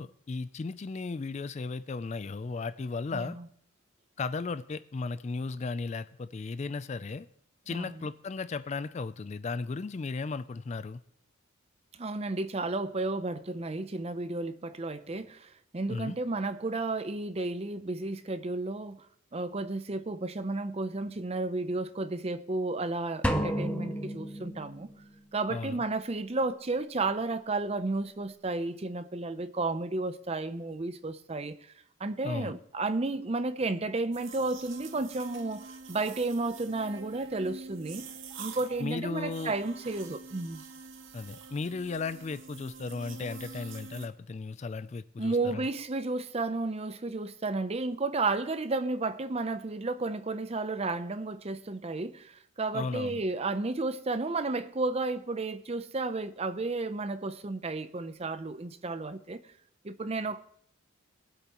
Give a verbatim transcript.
ఈ చిన్ని చిన్ని వీడియోస్ ఏవైతే ఉన్నాయో వాటి వల్ల హ్మ్. కథలు అంటే మనకి న్యూస్ గాని, లేకపోతే ఏదైనా సరే చిన్న అవును. క్లుప్తంగా చెప్పడానికి అవుతుంది. దాని గురించి మీరేమనుకుంటున్నారు? అవునండి. చాలా ఉపయోగపడుతున్నాయి చిన్న వీడియోలు ఇప్పట్లో అయితే. హ్మ్. ఎందుకంటే మనకు కూడా ఈ డైలీ బిజీ స్కెడ్యూల్‌లో ఆహ్, కొద్దిసేపు ఉపశమనం కోసం చిన్న వీడియోస్ కొద్దిసేపు అలా ఎంటర్‌టైన్‌మెంట్‌కి చూస్తుంటాము. కాబట్టి అవును. మన ఫీడ్‌లో వచ్చేవి చాలా రకాలుగా న్యూస్ వస్తాయి, చిన్న పిల్లలవి కామెడీ వస్తాయి, మూవీస్ వస్తాయి. అంటే అవును. అన్నీ మనకి ఎంటర్‌టైన్‌మెంటు అవుతుంది. కొంచెము బయట ఏమవుతున్నాయని కూడా తెలుస్తుంది. ఇంకోటేంటంటే మీరు మనకి టైమ్ సేవ్. హ్మ్. అదే. మీరు ఎలాంటివి ఎక్కువ చూస్తారు? అంటే ఎంటర్‌టైన్‌మెంటా? లేకపోతే న్యూస్ అలాంటివి ఎక్కువ చూస్తారా? మూవీస్‌వి చూస్తాను. న్యూస్‌వి చూస్తానండి. ఇంకోటి ఆల్గారిథమ్‌ని బట్టి మన ఫీడ్‌లో కొన్ని కొన్ని సార్లు ర్యాండమ్‌గా వచ్చేస్తుంటాయి. కాబట్టి అవునవును. అన్నీ చూస్తాను. మనం ఎక్కువగా ఇప్పుడు ఏది చూస్తే అవే అవే మనకొస్తుంటాయి కొన్నిసార్లు ఇన్‌స్టాలో అయితే. ఇప్పుడు నేను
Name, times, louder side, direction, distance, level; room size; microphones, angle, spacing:
voice 1, 0.0-3.4 4.2-7.3 7.7-11.0 15.9-16.1 25.5-25.8 32.2-32.6 38.8-39.6 41.1-45.7 52.7-53.2, left 4 dB, 35° left, 0.3 m, -35 dB
voice 2, 3.1-3.5 7.7-8.1 11.9-19.1 19.3-24.9 25.3-31.6 32.0-38.0 38.4-40.6 45.2-59.4 59.8-60.4, right 3 dB, 30° right, 0.6 m, -32 dB
sound 1, 23.2-25.0, equal, 5° left, 0.7 m, -31 dB
sound 2, 34.1-44.1, right 4 dB, 65° right, 1.0 m, -46 dB
21.5 x 8.2 x 3.0 m
head